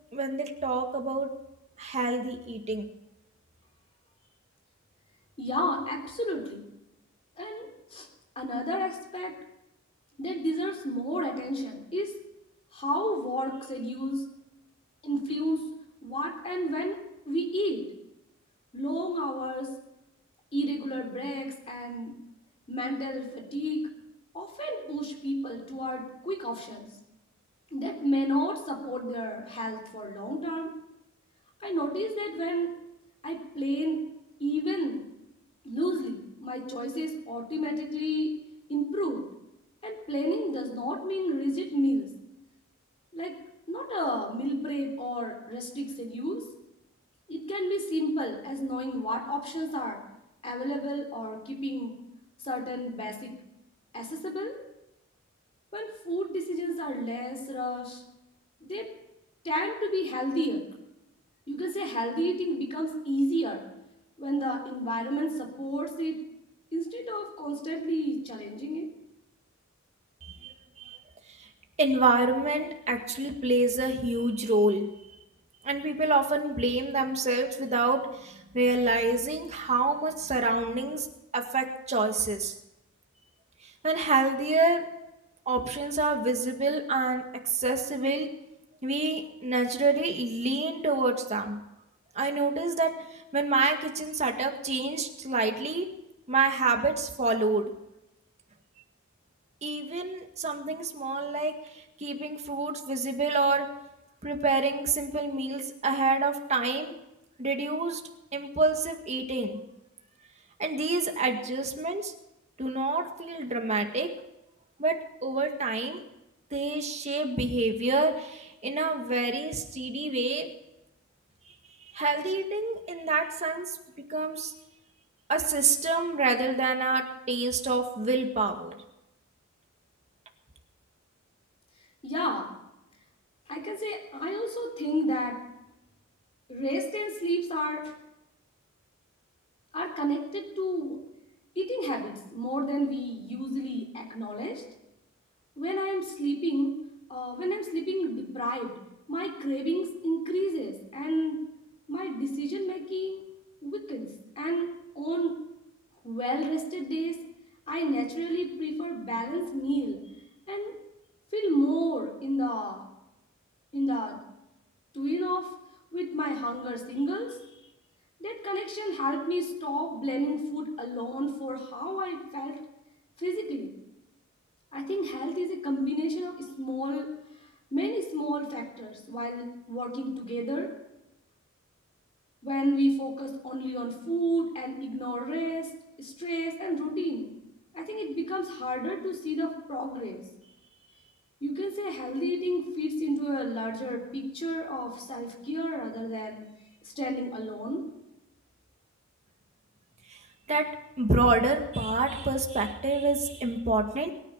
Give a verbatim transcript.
when they talk about healthy eating. Yeah, absolutely. And another aspect that deserves more attention is how work schedules influence what and when we eat. Long hours, irregular breaks, and mental fatigue often push people toward quick options that may not support their health for long term. I notice that when I plan even loosely, my choices automatically improve. And planning does not mean rigid meals, like not a meal prep or restrict schedules. It can be simple as knowing what options are available or keeping certain basic accessible. When food decisions are less rushed, they tend to be healthier. You can say healthy eating becomes easier when the environment supports it instead of constantly challenging it. Environment actually plays a huge role, and people often blame themselves without realizing how much surroundings affect choices. When healthier options are visible and accessible, we naturally lean towards them. I noticed that when my kitchen setup changed slightly, my habits followed. Even something small like keeping fruits visible or preparing simple meals ahead of time reduced impulsive eating. And these adjustments do not feel dramatic, but over time they shape behavior in a very steady way. Healthy eating, in that sense, becomes a system rather than a taste of willpower. Yeah, I can say I also think that rest and sleeps are are connected to eating habits more than we usually acknowledge. When I am sleeping, uh, when I'm sleeping deprived, my cravings increases and my decision making weakens. And on well rested days, I naturally prefer balanced meal and feel more in the in the twin of with my hunger singles. That connection helped me stop blaming food alone for how I felt physically. I think health is a combination of small, many small factors while working together. When we focus only on food and ignore rest, stress, and routine, I think it becomes harder to see the progress. You can say healthy eating fits into a larger picture of self care rather than standing alone. That broader part perspective is important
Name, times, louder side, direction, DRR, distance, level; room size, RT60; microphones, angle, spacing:
voice 1, 0.1-1.3 1.8-2.9 70.2-71.0 71.8-74.9 75.6-81.1 81.3-82.5 83.8-84.9 85.5-88.3 88.8-91.6 92.2-92.9 93.3-95.9 96.3-97.7 99.6-103.7 104.2-106.9 107.4-108.0 108.3-109.6 110.6-112.1 112.6-114.1 114.8-115.0 115.2-116.0 116.5-120.5 121.9-123.7 124.1-124.5 125.3-128.8 200.5-200.7 201.0-204.1, right 3 dB, 35° right, 4 dB, 1.9 m, -27 dB
voice 2, 5.4-6.6 7.4-8.1 8.4-9.3 10.2-12.1 12.7-14.2 15.0-15.7 16.0-17.0 17.3-17.8 18.7-19.7 20.5-22.1 22.7-23.8 24.3-26.9 27.7-30.7 31.6-32.7 33.2-34.0 34.4-35.0 35.6-38.3 38.7-39.2 39.8-42.1 43.1-43.3 43.7-46.4 47.3-50.0 50.4-51.9 52.4-53.3 53.9-54.6 55.7-58.0 58.6-58.9 59.4-60.6 61.5-63.6 64.2-66.2 66.7-68.9 132.0-132.5 133.5-135.4 136.5-137.9 139.7-141.0 141.6-144.6 145.6-146.8 147.1-148.8 149.1-151.4 151.9-153.2 153.6-154.1 154.4-154.7 155.0-155.4 156.0-157.2 157.7-160.0 160.5-160.8 161.3-162.8 163.7-164.2 164.9-165.5 165.9-167.4 168.2-172.6 173.2-173.7 174.7-177.1 177.7-180.7 182.4-185.7 186.0-187.3 187.7-190.2 191.4-196.5 197.0-197.8, equal, 30° left, 3 dB, 3.6 m, -31 dB
23.0 x 10.0 x 5.7 m, 0.89 s
head